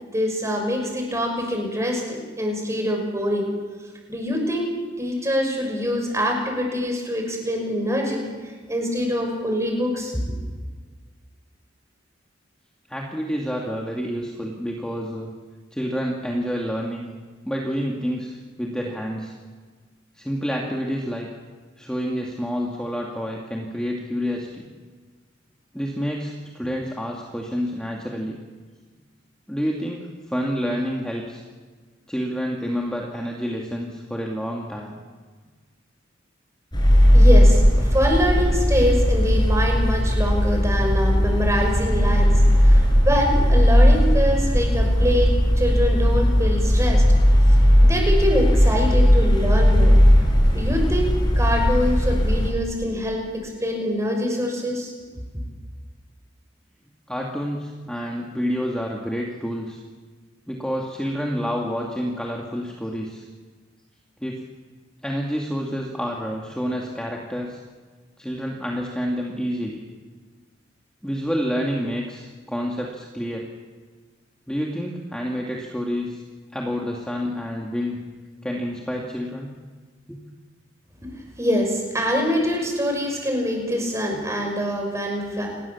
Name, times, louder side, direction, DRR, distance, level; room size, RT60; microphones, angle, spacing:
voice 1, 0.1-3.5 4.1-4.7 5.0-8.2 8.7-10.2 37.1-42.3 42.6-47.0 47.8-49.9 50.5-54.9 81.4-85.5, equal, 15° right, 2 dB, 6.2 m, -24 dB
voice 2, 12.9-15.3 15.7-17.1 17.4-19.3 20.2-21.3 21.8-24.7 25.7-28.4 29.5-31.4 32.1-35.0 57.1-59.8 60.5-63.2 64.2-64.4 65.0-67.6 68.2-69.8 71.0-73.5 74.5-76.2 76.5-78.0 78.4-79.5 80.1-80.2, equal, 5° left, -1 dB, 2.4 m, -28 dB
sound 1, 36.7-52.5, equal, 25° left, 5.6 m, -17 dB
28.5 x 20.5 x 7.3 m, 1.4 s
head